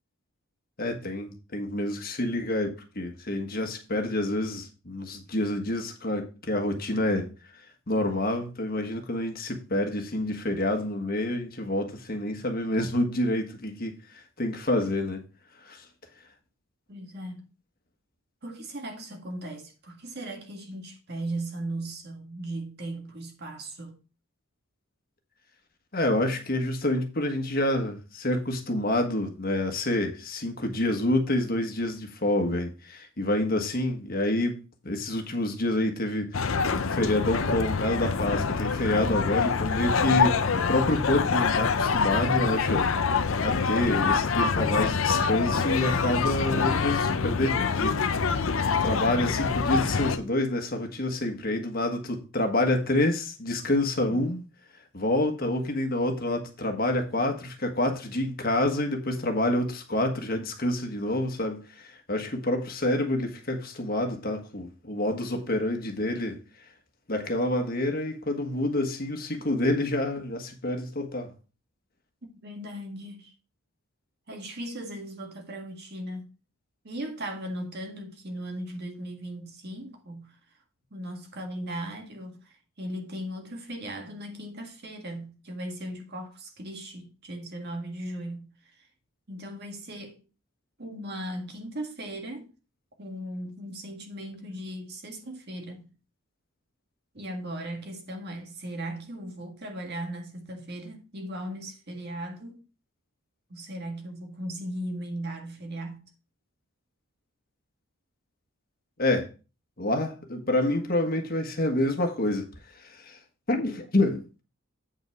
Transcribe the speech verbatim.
É, tem, tem mesmo que se ligar aí, porque se a gente já se perde às vezes nos dias a dias com a- que a rotina é normal, então imagina quando a gente se perde assim de feriado no meio, a gente volta sem nem saber mesmo direito o que, que tem que fazer, né? Pois é. Por que será que isso acontece? Por que será que a gente perde essa noção de tempo e espaço? É, eu acho que é justamente por a gente já ser acostumado, né, a ser cinco dias úteis, dois dias de folga, e, e vai indo assim, e aí esses últimos dias aí teve o feriadão prolongado da Páscoa, tem feriado agora, então meio que o próprio corpo não está acostumado, eu acho, a ter esse tempo a mais de descanso e acaba mesmo se perdendo, porque trabalha cinco dias, descansa dois, nessa rotina sempre. Aí do nada tu trabalha três, descansa um, volta, ou que nem na outra lá tu trabalha quatro, fica quatro dias em casa e depois trabalha outros quatro, já descansa de novo, sabe? Eu acho que o próprio cérebro ele fica acostumado, tá? Com o modus operandi dele daquela maneira e quando muda assim o ciclo dele já, já se perde total. Verdade. É difícil às vezes voltar para a rotina. E eu estava notando que no ano de dois mil e vinte e cinco, o nosso calendário, ele tem outro feriado na quinta-feira, que vai ser o de Corpus Christi, dia dezenove de junho. Então vai ser uma quinta-feira com um sentimento de sexta-feira. E agora a questão é, será que eu vou trabalhar na sexta-feira igual nesse feriado? Ou será que eu vou conseguir emendar o feriado? É, lá, pra mim provavelmente vai ser a mesma coisa.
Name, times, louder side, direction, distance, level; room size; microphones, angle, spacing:
voice 1, 0.8-7.3 7.9-15.2 15.6-15.8 25.9-34.6 34.8-40.4 40.7-42.9 43.4-48.4 48.7-54.4 54.9-66.4 67.1-71.3 109.0-109.3 109.8-113.2 113.5-114.3, left 1 dB, 40° left, 1.5 m, -28 dB
voice 2, 16.9-17.5 18.4-24.0 72.4-73.3 74.3-76.3 76.8-80.4 80.9-88.7 89.3-90.2 90.8-92.5 93.0-95.9 97.1-102.6 103.5-106.1, right 1 dB, 50° right, 1.7 m, -37 dB
sound 1, 36.3-50.2, left 5 dB, 65° left, 0.7 m, -25 dB
8.5 x 5.4 x 4.8 m
head